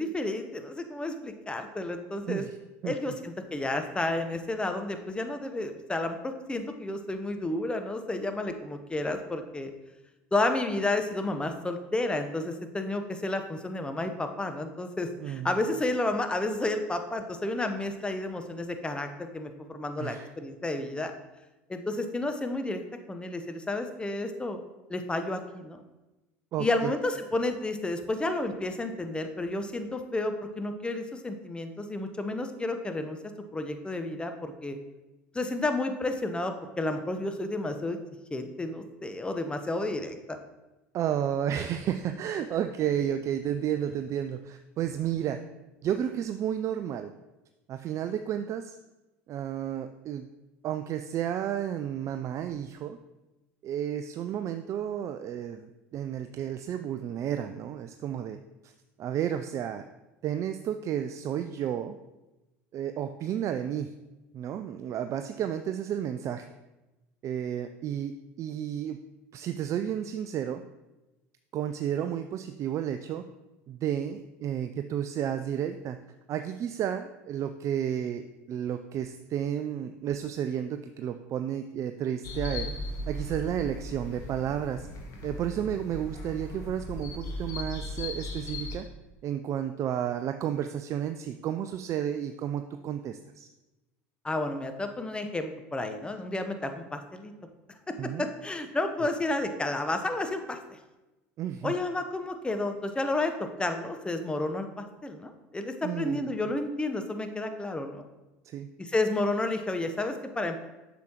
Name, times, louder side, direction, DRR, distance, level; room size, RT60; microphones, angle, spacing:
voice 1, 0.0-2.4 2.8-9.7 10.3-21.1 21.7-22.8 23.1-24.6 24.9-25.8 26.6-33.2 33.5-34.8 35.3-38.0 38.3-40.2 94.2-97.3 98.2-100.6 101.6-103.3 103.6-108.0 108.8-110.6, left 2 dB, 15° left, 7 dB, 0.8 m, -31 dB
voice 2, 2.8-3.1 15.2-15.5 20.0-20.3 26.5-26.9 40.9-45.4 45.8-47.1 47.7-48.8 49.3-50.3 50.6-53.0 53.6-58.4 58.6-58.7 59.0-59.8 60.2-62.0 62.7-63.9 64.3-66.5 67.2-69.0 69.3-70.6 71.5-73.2 73.7-76.0 76.3-78.2 78.5-82.7 83.1-84.9 85.2-88.9 89.2-93.5 98.0-98.2 101.4-101.7 105.8-106.3 108.5-108.7, right 10 dB, 45° right, 8 dB, 0.4 m, -32 dB
binaural April evening, 82.2-88.8, left 2 dB, 50° left, 1.5 m, -37 dB
8.3 x 6.2 x 3.0 m, 1.1 s
hypercardioid pair, 80°, 7 cm